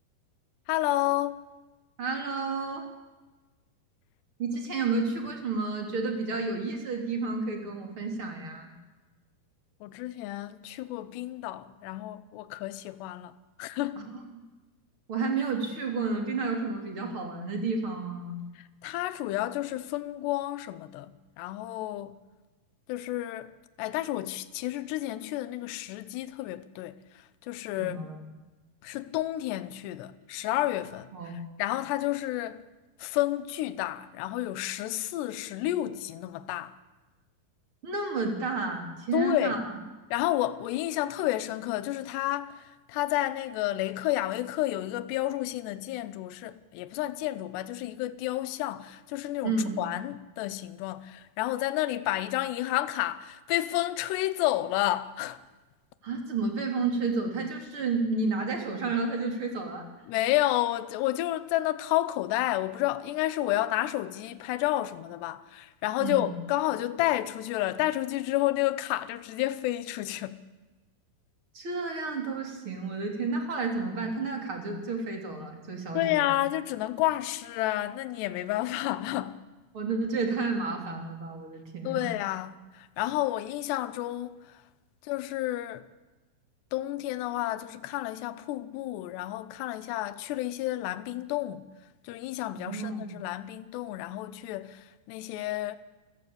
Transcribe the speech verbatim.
Hello，Hello，你之前有没有去过什么觉得比较有意思的地方，可以跟我分享呀？我之前去过冰岛，然后我可喜欢了。啊，我还没有去过呢，冰岛有什么比较好玩的地方吗？它主要就是风光什么的，然后就是，哎，但是我去，其实之前去的那个时机特别不对，就是怎么了？是冬天去的，十二月份，哦，然后它就是风巨大，然后有十四、十六级那么大。那么大，天对，呐！然后我我印象特别深刻，就是他他在那个雷克雅未克有一个标志性的建筑是，也不算建筑吧，就是一个雕像，就是那种嗯，船的形状。然后在那里把一张银行卡被风吹走了。啊，怎么被风吹走？它就是你拿在手上，然后它就吹走了。没有，我我就在那掏口袋，我不知道，应该是我要拿手机拍照什么的吧，然后就刚嗯，好就带出去了，带出去之后那个卡就直接飞出去了。这样都行，我的天！那后来怎么办？它那个卡就就飞走了，就消对呀，失了。就只能挂失啊，那你也没办法。我的这也太麻烦了吧！我的对天。呀，然后我印象中就是冬天的话，就是看了一下瀑布，然后看了一下，去了一些蓝冰洞，就是印象比较深的是哦，蓝冰洞，然后去那些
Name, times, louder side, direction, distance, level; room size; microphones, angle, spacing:
voice 1, 0.7-1.4 4.8-5.0 9.8-13.3 13.6-14.1 18.6-22.2 22.9-23.5 23.8-27.0 27.4-28.1 28.8-31.1 31.6-32.6 33.0-36.7 39.1-39.6 40.1-55.4 60.1-70.4 75.9-79.4 81.8-84.4 85.0-85.9 86.7-91.6 92.0-95.8, left 15 dB, 80° left, 3.0 m, -30 dB
voice 2, 2.0-2.9 4.4-8.7 14.0-14.1 14.3-14.4 15.1-18.4 27.8-28.2 31.1-31.4 37.8-39.7 49.4-49.8 56.0-59.8 66.0-66.3 71.5-76.3 79.7-82.0 92.6-93.1, right 3 dB, 35° right, 3.4 m, -31 dB
28.0 x 15.0 x 8.6 m
omnidirectional pair, 4.9 m